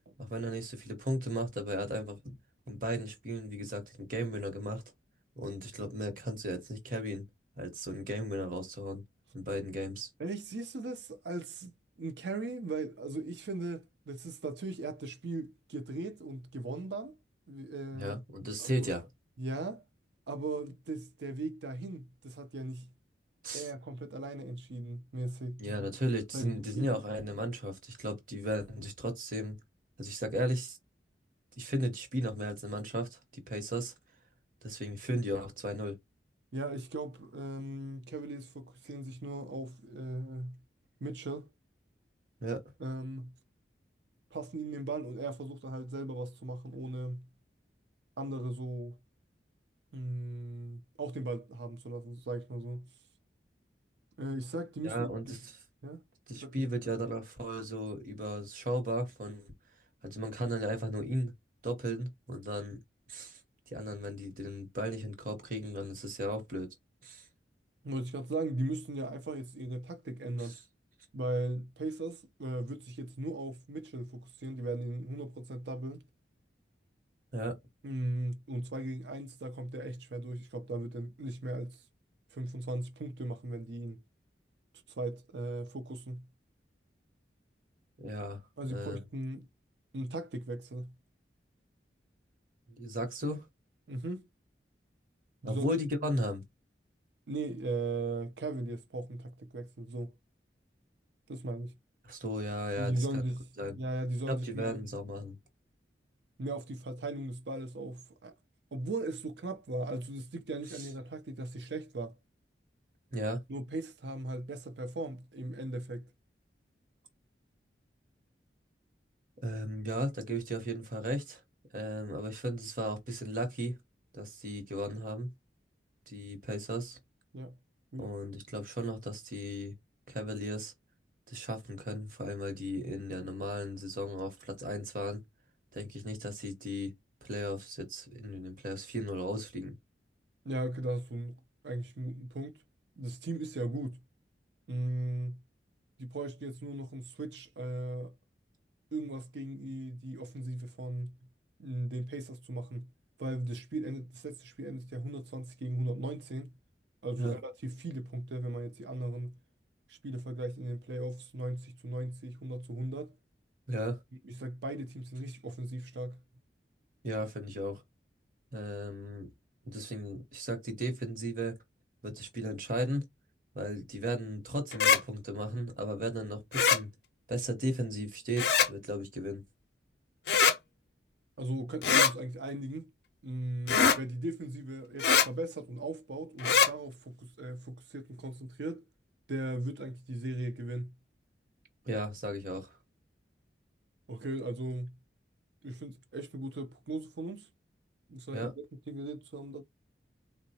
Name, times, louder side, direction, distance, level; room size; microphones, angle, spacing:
voice 1, 0.2-2.4 2.7-4.8 5.4-7.2 7.6-9.0 9.3-10.1 17.9-19.1 23.4-23.7 25.6-29.5 30.0-30.8 31.6-33.9 34.6-36.0 42.4-42.6 54.8-55.5 56.3-59.5 60.0-61.3 61.6-62.8 63.1-63.4 63.7-66.7 67.0-67.2 77.3-77.6 88.0-88.4 88.7-89.0 92.8-93.5 95.4-96.4 102.0-103.1 103.6-103.8 104.3-105.4 110.8-110.9 113.1-113.4 119.4-121.4 121.7-123.8 124.1-125.3 126.1-127.0 128.0-129.7 130.1-130.7 131.3-135.2 135.7-136.9 137.2-139.7 157.2-157.4 163.7-164.0 167.0-167.8 168.5-169.3 169.7-171.6 172.0-173.0 173.5-176.9 177.3-179.4 191.9-192.7 198.3-198.5, equal, 50° right, 0.9 m, -36 dB
voice 2, 10.2-17.2 17.5-18.2 18.6-18.9 19.4-19.8 20.3-22.9 23.5-25.6 26.3-27.0 36.5-40.6 41.0-41.5 42.8-43.3 44.3-47.3 48.2-49.0 49.9-52.9 54.2-55.1 55.8-56.0 56.4-56.6 67.8-70.6 71.1-76.0 77.8-81.8 82.3-84.0 85.0-86.2 88.6-89.5 89.9-90.9 93.9-94.3 95.4-95.7 97.3-100.1 101.3-101.7 102.8-104.8 106.4-108.3 108.7-112.1 113.5-116.1 127.3-127.5 127.9-128.1 140.4-141.4 141.6-142.5 143.0-144.0 144.7-145.4 146.0-148.1 148.9-151.1 151.6-152.9 153.2-156.5 157.0-159.4 159.9-163.1 164.2-166.2 181.4-182.9 183.2-188.8 189.3-190.9 194.1-194.9 195.6-197.5 198.1-198.5 198.9-199.6, right 2 dB, 75° right, 0.6 m, -38 dB
sound 1, 174.7-175.0 176.5-176.8 178.4-178.7 180.3-180.6 181.8-182.1 183.7-184.0 185.0-185.3 186.4-186.7, left 6 dB, 65° left, 0.5 m, -23 dB
3.8 x 2.1 x 2.7 m
head